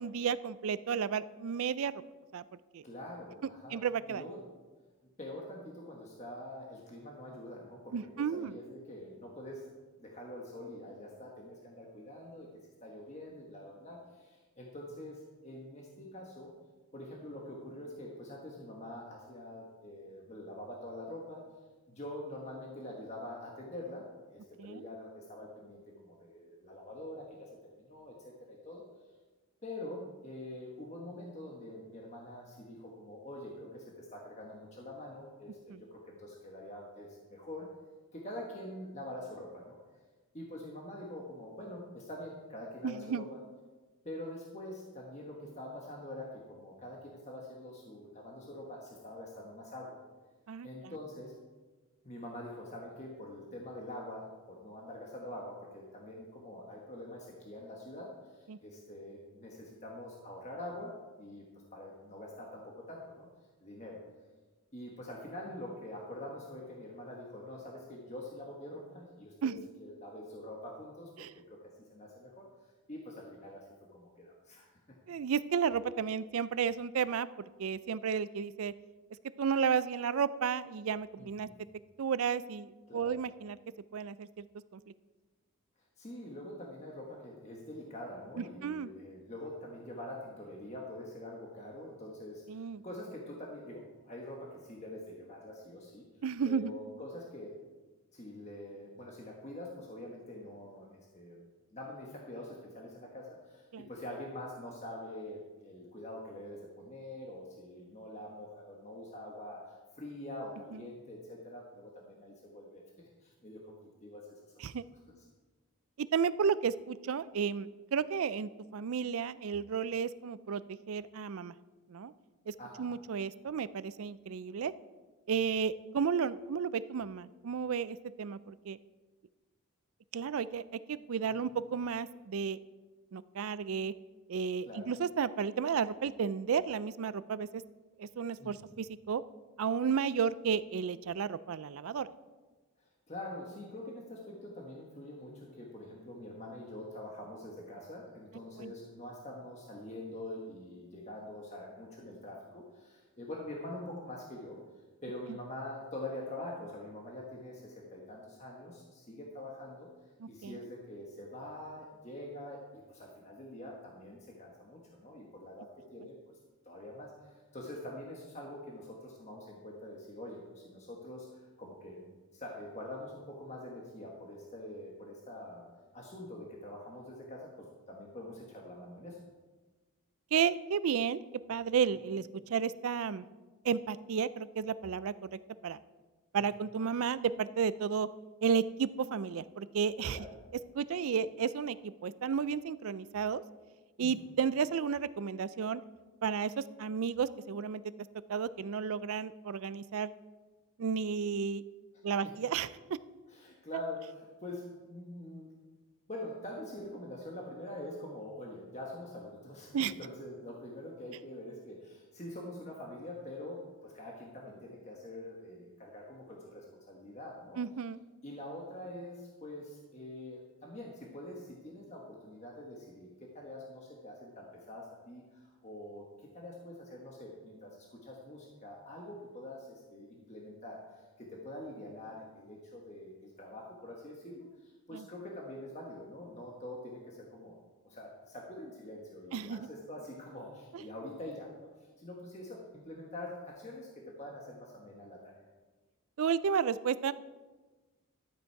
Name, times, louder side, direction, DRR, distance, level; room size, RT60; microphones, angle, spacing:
voice 1, 0.0-1.9 2.3-2.4 2.7-2.8 3.7-4.2 7.9-8.6 24.6-24.8 35.7-35.8 42.8-43.2 50.5-50.9 58.5-58.6 69.4-69.6 71.2-71.3 75.1-77.3 77.6-78.7 79.4-81.5 82.0-83.6 83.9-84.5 84.7-84.8 88.4-88.9 92.5-92.8 96.2-96.7 103.7-103.9 110.7-110.8 114.6-114.8 116.0-121.5 121.9-122.1 122.5-124.7 125.3-128.8 130.1-132.6 133.1-133.9 134.3-137.6 138.0-139.2 139.6-142.1 148.6-148.7 155.3-155.4 160.2-160.6 180.3-181.2 181.5-183.2 183.6-185.3 185.6-185.8 186.3-188.1 188.4-190.2 190.7-193.4 194.0-195.8 196.2-197.8 198.3-200.1 200.8-201.6 202.0-203.0 209.7-209.9 217.6-218.0 234.9-235.0 239.3-239.6 240.7-240.8 246.2-247.1, right 6 dB, 80° right, 17 dB, 0.4 m, -32 dB
voice 2, 2.8-3.8 4.1-4.5 5.2-9.7 10.0-16.5 16.9-21.5 21.9-27.5 27.8-28.8 29.6-37.7 38.1-39.8 40.3-43.4 44.0-50.0 50.6-51.4 52.0-63.3 63.6-64.0 64.7-72.5 72.9-75.0 81.2-81.5 82.9-83.2 86.0-96.1 96.4-97.6 98.1-100.9 101.1-101.4 101.7-114.8 122.6-122.9 131.5-131.6 134.6-134.9 138.4-138.7 142.8-154.6 155.0-159.9 160.3-166.4 166.6-175.6 175.9-179.2 186.4-186.5 190.1-190.3 194.0-194.3 202.2-202.4 203.3-205.5 206.1-217.6 218.2-237.6 237.8-241.7 242.0-245.4, left 1 dB, 30° left, -1 dB, 1.4 m, -45 dB
12.5 x 8.9 x 4.7 m, 1.3 s
head